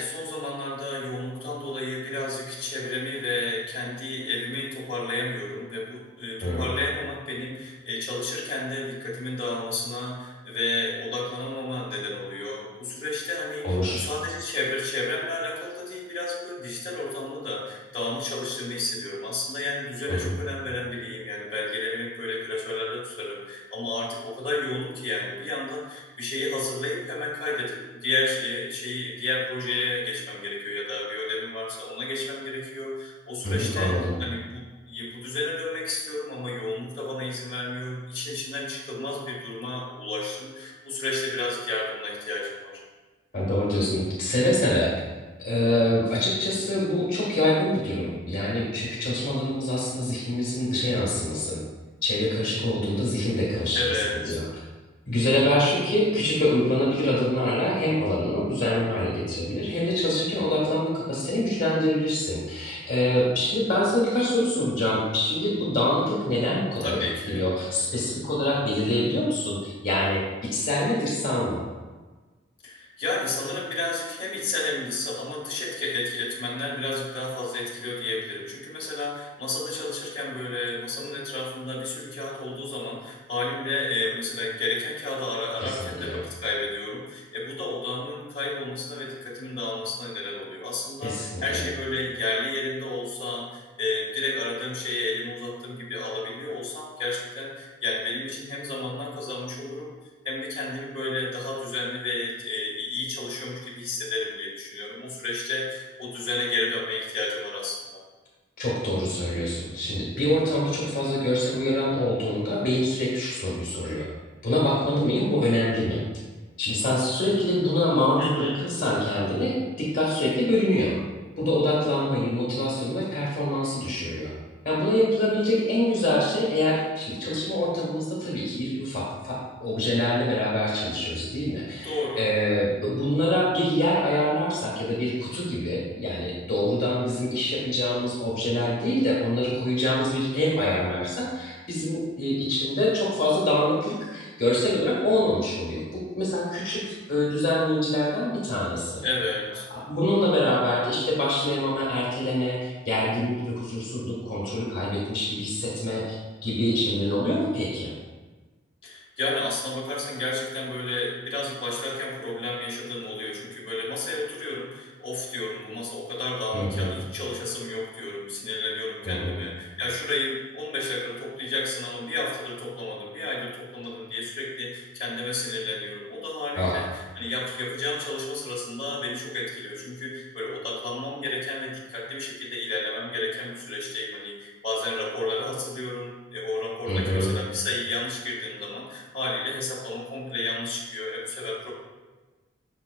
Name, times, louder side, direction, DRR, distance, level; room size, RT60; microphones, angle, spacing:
voice 1, 0.0-33.9 34.2-42.8 53.7-54.4 66.8-67.4 72.6-99.9 100.2-108.0 118.2-118.7 131.8-132.3 149.0-149.7 158.8-191.7, left 3 dB, 30° left, -7 dB, 1.7 m, -31 dB
voice 2, 13.6-14.0 20.1-20.2 33.4-34.1 43.3-45.0 45.4-51.6 52.0-54.0 54.2-54.4 55.1-67.0 67.3-70.2 70.5-71.6 85.6-86.2 91.0-91.6 108.6-114.1 114.4-116.0 116.6-121.0 121.4-124.3 124.6-145.8 146.1-149.0 149.7-156.2 156.4-157.9 166.5-166.9 169.0-169.4 176.5-176.9 186.9-187.3, left 1 dB, 45° left, -5 dB, 1.6 m, -25 dB
7.4 x 6.5 x 2.3 m, 1.3 s
head